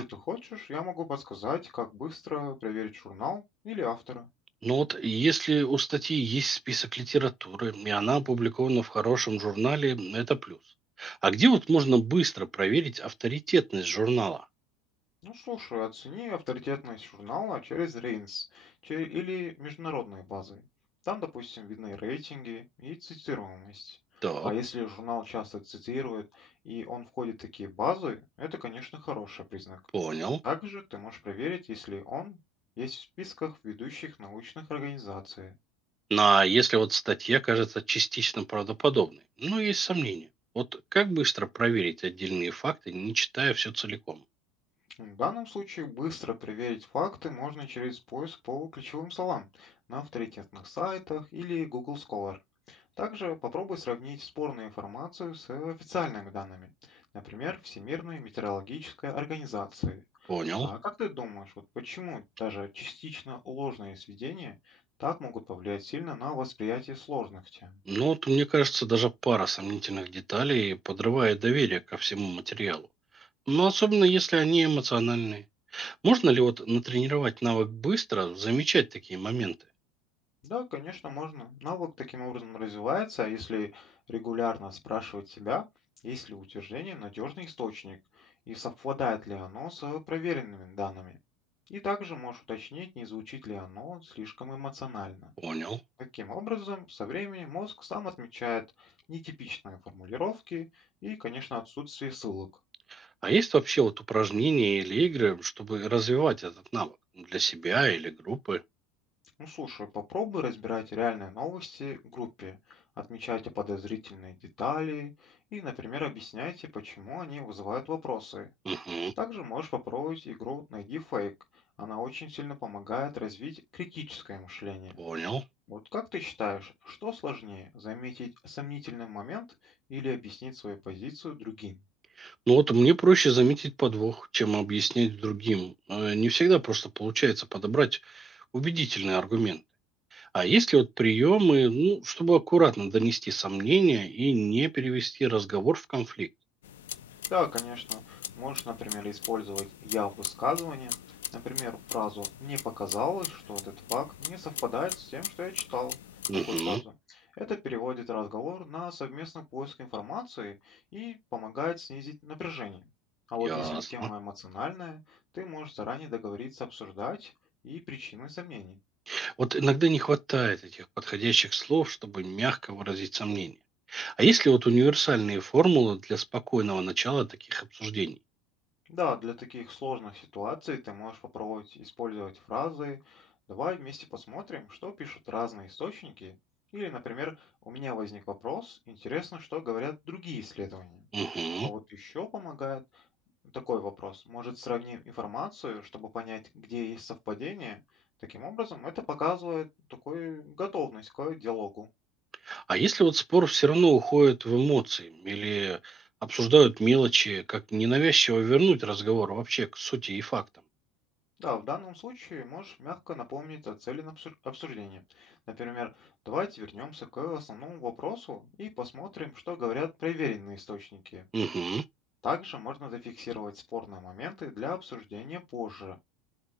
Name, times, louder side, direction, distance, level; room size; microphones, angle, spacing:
voice 1, 0.0-4.3 15.2-20.6 21.0-29.8 30.4-32.4 32.8-35.5 45.0-52.4 52.7-61.5 61.8-67.8 80.4-85.6 86.0-91.1 91.7-95.3 95.6-95.8 96.1-102.5 109.4-118.8 119.2-121.3 121.8-125.3 125.7-131.8 147.3-156.0 156.4-162.8 163.3-167.3 167.6-168.8 178.9-186.3 186.7-191.0 191.6-193.0 193.7-197.8 198.3-199.7 200.1-201.9 211.4-221.3 222.2-226.0, left 6 dB, 40° left, 1.9 m, -36 dB
voice 2, 4.6-10.6 11.0-14.4 24.2-24.5 29.9-30.4 36.1-40.3 40.6-44.2 60.3-60.7 67.9-72.9 73.5-75.4 75.7-79.5 95.4-95.8 102.9-108.6 118.7-119.1 125.0-125.4 132.2-139.6 140.1-146.3 156.3-156.8 163.4-164.1 169.1-173.5 173.9-178.2 191.1-191.7 202.5-206.0 206.3-210.4 221.3-221.8, right 4 dB, 25° right, 0.5 m, -26 dB
sound 1, 146.6-156.8, left 11 dB, 80° left, 0.4 m, -40 dB
7.3 x 2.8 x 4.8 m
hypercardioid pair, 85°, 0 cm